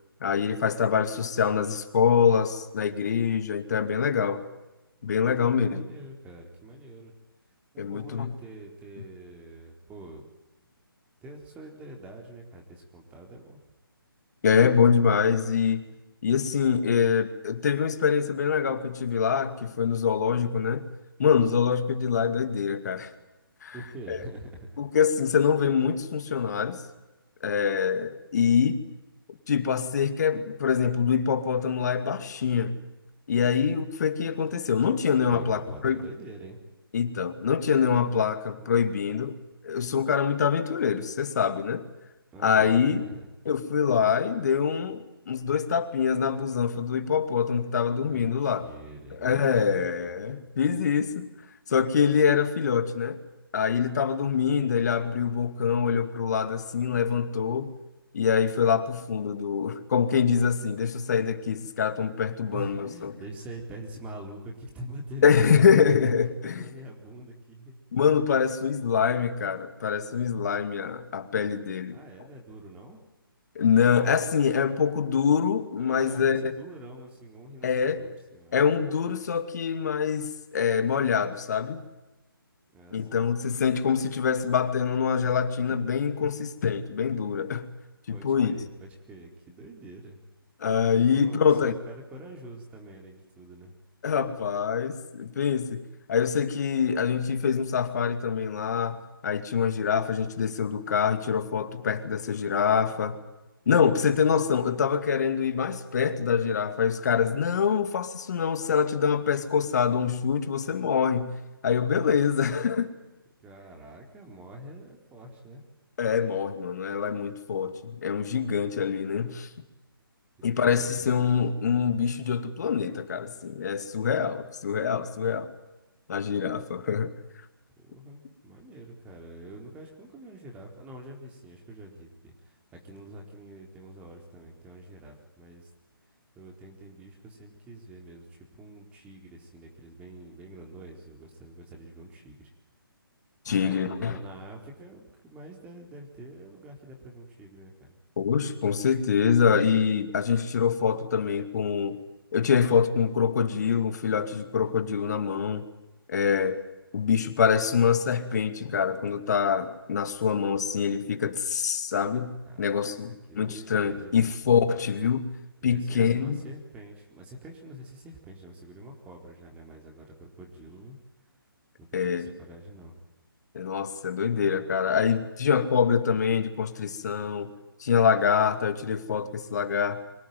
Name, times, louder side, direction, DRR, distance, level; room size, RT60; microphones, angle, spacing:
voice 1, 0.2-4.4 5.0-5.8 7.8-8.3 14.4-15.8 16.2-20.9 21.2-23.1 23.6-23.8 24.1-24.2 24.8-26.8 27.4-28.8 29.5-32.8 33.3-36.0 36.9-39.4 39.6-41.8 42.4-43.0 43.5-48.7 49.1-51.3 51.7-53.2 53.5-57.7 58.1-63.1 65.2-66.6 67.9-72.0 73.5-76.5 77.6-78.0 78.5-81.8 82.9-87.7 88.1-88.5 90.6-91.7 94.0-95.8 96.1-103.2 103.7-111.3 111.6-112.9 116.0-119.5 120.4-125.5 126.1-127.1 143.5-144.2 148.2-152.0 152.3-155.6 156.1-156.6 156.9-165.3 165.6-166.4 171.9-172.3 173.5-177.5 177.8-180.0, left 7 dB, 45° left, 9 dB, 2.5 m, -25 dB
voice 2, 5.4-7.1 7.7-10.2 11.2-13.6 23.7-24.7 35.3-36.6 42.3-43.2 48.0-50.2 62.5-65.9 66.5-67.8 71.9-73.0 75.8-78.6 82.7-83.3 88.1-90.2 91.1-93.7 113.4-115.6 120.4-121.0 127.8-135.7 136.4-142.5 143.6-148.0 162.4-162.7 163.1-164.3 165.6-171.0 171.8-173.0, right 1 dB, 10° right, 2 dB, 4.1 m, -45 dB
25.0 x 18.0 x 9.5 m, 1.0 s
figure-of-eight pair, 145°, 12 cm